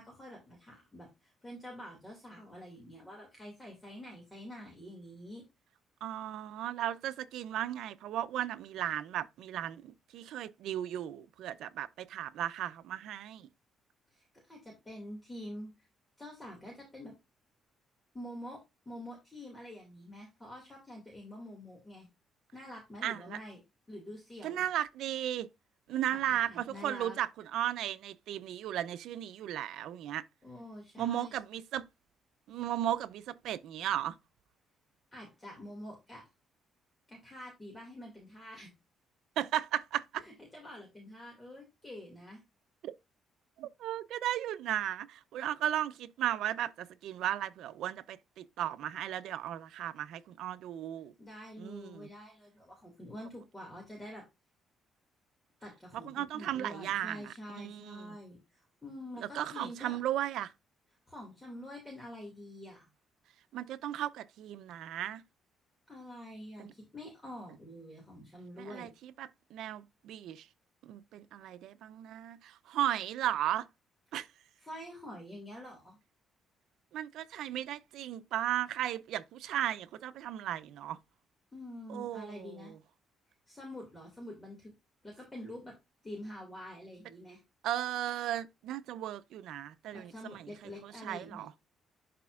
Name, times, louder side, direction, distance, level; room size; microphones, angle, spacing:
voice 1, 0.0-5.4 14.1-15.9 16.2-17.2 18.1-18.6 18.9-22.1 22.5-23.6 23.9-24.6 26.1-27.2 30.4-31.3 35.1-36.3 37.1-38.7 40.2-42.4 51.2-54.2 55.6-60.0 61.1-62.9 65.9-68.9 74.6-76.0 81.5-82.7 83.5-84.7 85.0-85.8 86.0-87.4 89.9-91.5, left 1 dB, 15° left, 2.3 m, -47 dB
voice 2, 6.0-13.5 23.0-23.4 24.4-25.5 25.9-30.2 31.0-31.8 32.5-34.2 39.4-40.2 42.8-42.9 43.6-51.1 51.6-52.1 56.1-58.2 59.2-60.5 63.5-65.2 66.6-66.7 68.6-70.5 70.8-73.7 74.1-74.3 76.9-81.0 81.9-82.8 87.6-91.5, right 12 dB, 80° right, 0.6 m, -36 dB
11.0 x 4.2 x 2.4 m
cardioid pair, 145°, 0 cm